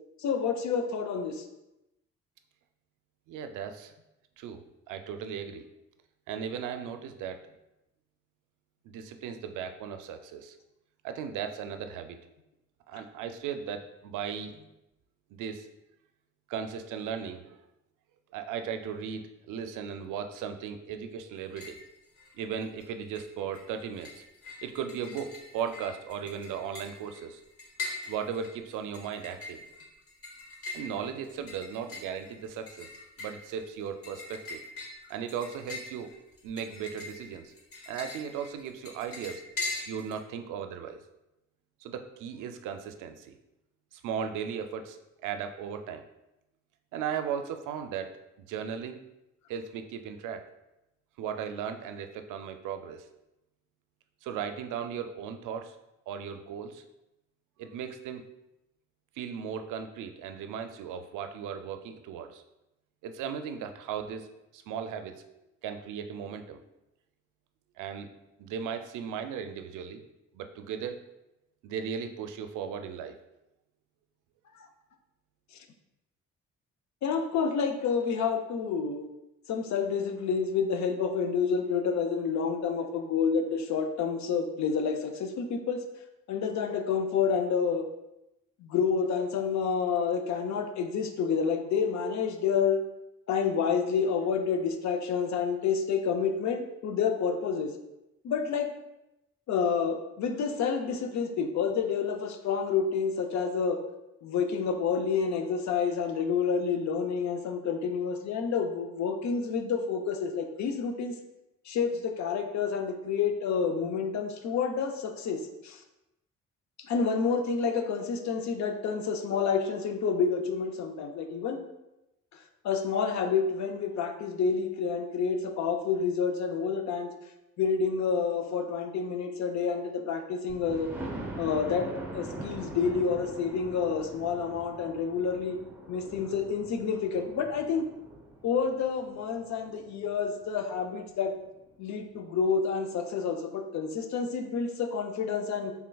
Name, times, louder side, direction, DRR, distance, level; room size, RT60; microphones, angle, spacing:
voice 1, 0.2-1.4 74.6-74.7 77.0-79.1 79.5-85.8 86.3-87.8 88.6-92.8 93.3-97.7 98.2-98.7 99.5-103.8 104.2-111.1 111.7-115.8 116.9-121.6 122.6-127.1 127.6-130.9 131.4-135.6 135.9-137.9 138.4-141.3 141.8-145.7, left 6 dB, 65° left, 6 dB, 0.6 m, -29 dB
voice 2, 3.3-3.9 4.4-4.6 4.9-5.6 6.3-7.4 8.8-10.6 11.0-12.2 12.9-14.5 15.3-15.7 16.5-17.6 18.3-21.8 22.3-24.2 24.6-27.4 28.1-29.6 30.7-32.9 33.2-34.6 35.1-36.1 36.4-37.5 37.9-39.4 39.9-41.0 41.8-43.4 43.9-46.0 46.9-48.1 48.4-49.0 49.5-50.4 51.2-53.1 54.2-55.8 56.1-56.8 57.6-58.2 59.2-62.4 63.0-64.3 64.5-65.2 65.6-66.6 67.8-68.1 68.4-70.0 70.3-71.0 71.6-73.2, right 7 dB, 85° right, 7 dB, 0.5 m, -36 dB
sound 1, 21.3-21.9 22.2-22.9 23.1-40.2, left 3 dB, 50° left, 1.1 m, -42 dB
Thunder, 130.5-140.2 140.8-140.9 141.3-141.4 141.6-141.7, right 2 dB, 5° right, 0.8 m, -43 dB
4.4 x 3.5 x 2.3 m, 0.91 s
cardioid pair, 90°, 30 cm